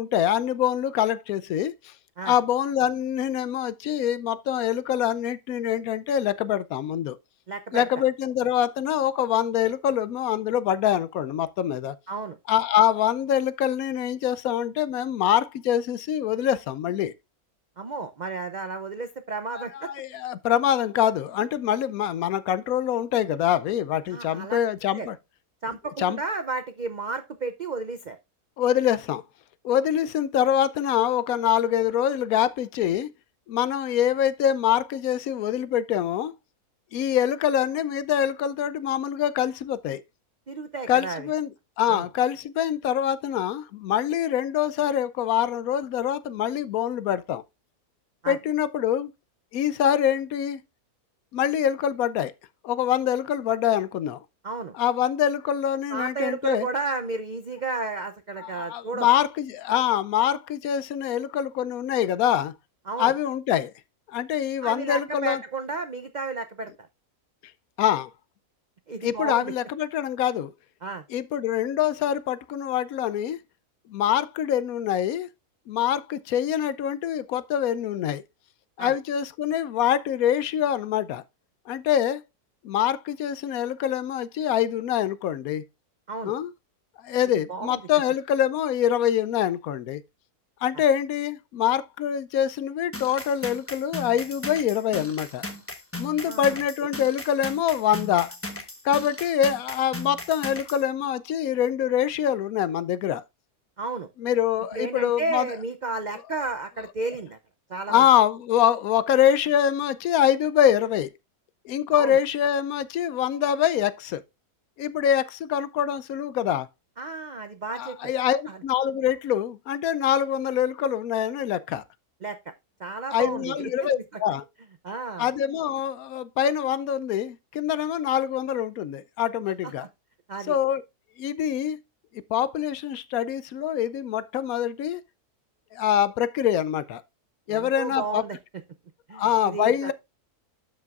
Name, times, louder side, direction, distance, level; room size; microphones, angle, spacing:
voice 1, 0.0-1.9 2.2-7.2 7.7-11.9 12.5-17.1 19.5-25.2 26.0-26.2 28.6-29.2 29.6-33.1 33.5-36.3 36.9-40.0 40.9-41.5 41.8-47.4 48.3-49.1 49.5-50.6 51.3-52.3 52.6-54.2 54.7-56.7 58.4-62.5 63.0-63.7 64.1-65.4 67.8-68.1 69.0-70.5 71.1-73.4 73.9-75.3 75.7-78.2 78.8-81.2 81.7-82.2 82.6-85.6 86.2-86.5 87.0-90.0 90.6-95.4 96.0-98.4 98.8-103.2 104.2-105.5 107.9-111.1 111.6-114.2 114.8-116.7 117.8-121.8 123.1-124.4 125.2-129.9 130.5-130.8 131.2-131.8 132.3-135.0 135.7-137.0 137.5-138.2 139.1-139.9, left 10 dB, 75° left, 1.0 m, -24 dB
voice 2, 7.5-7.8 12.1-12.4 17.8-19.9 24.1-24.6 24.9-25.1 25.6-28.2 40.5-41.3 41.9-42.0 48.2-48.4 54.4-54.7 55.9-59.1 62.9-63.1 64.6-66.9 68.9-69.5 70.8-71.0 78.8-79.0 86.1-86.3 87.5-87.8 96.1-96.6 103.8-104.1 104.7-107.4 107.7-108.0 112.0-112.2 117.0-118.0 118.5-118.6 122.2-122.5 122.8-123.7 124.8-125.3 129.6-129.7 130.3-130.6 137.5-138.4 139.1-139.9, right 3 dB, 60° right, 0.4 m, -32 dB
sound 1, 92.9-100.8, left 2 dB, 10° left, 0.9 m, -37 dB
12.0 x 5.4 x 2.4 m
omnidirectional pair, 1.6 m